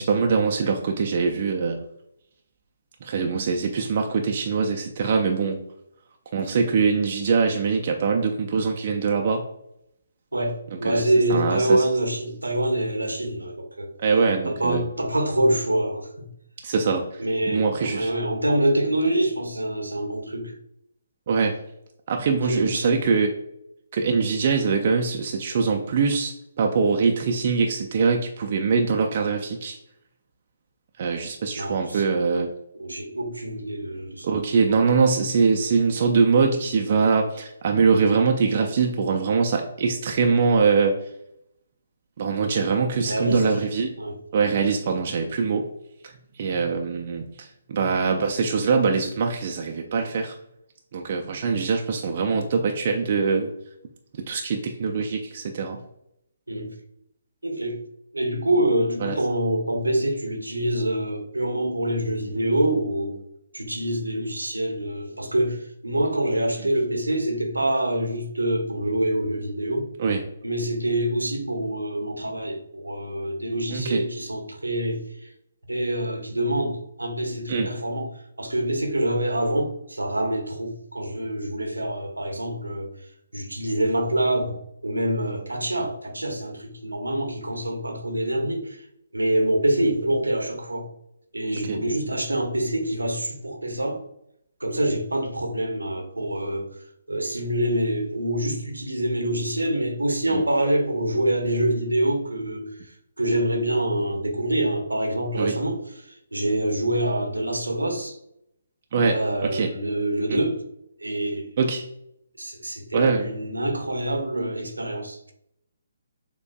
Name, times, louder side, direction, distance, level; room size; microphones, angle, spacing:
voice 1, 0.0-1.8 3.0-5.6 6.3-9.4 10.7-11.0 11.3-11.8 14.0-14.8 16.6-17.2 17.5-18.1 21.3-21.6 22.1-23.3 23.9-29.8 31.0-32.5 34.2-41.0 42.2-43.9 44.3-45.7 46.0-46.1 46.4-50.4 50.9-53.5 54.3-55.8 59.0-59.1 70.0-70.2 73.7-74.0 77.5-77.7 91.7-91.8 100.3-100.4 105.4-105.6 108.9-109.2 109.4-109.7 110.3-110.4 111.6-111.9 112.9-113.3, right 5 dB, 40° right, 0.4 m, -23 dB
voice 2, 10.3-13.9 14.5-16.3 17.2-20.5 22.5-23.0 31.5-32.0 32.8-34.4 34.7-34.8 43.0-43.4 44.0-44.1 56.5-56.7 57.4-57.8 58.1-63.2 63.5-69.9 70.4-75.0 75.7-78.1 78.4-82.9 83.3-84.6 84.8-88.8 89.1-90.9 91.3-94.0 94.6-96.7 97.1-102.7 103.2-105.8 106.3-108.2 109.0-110.6 111.0-111.5 112.4-115.3, right 1 dB, 80° right, 0.8 m, -25 dB
6.7 x 2.3 x 2.2 m
figure-of-eight pair, 140°, 0 cm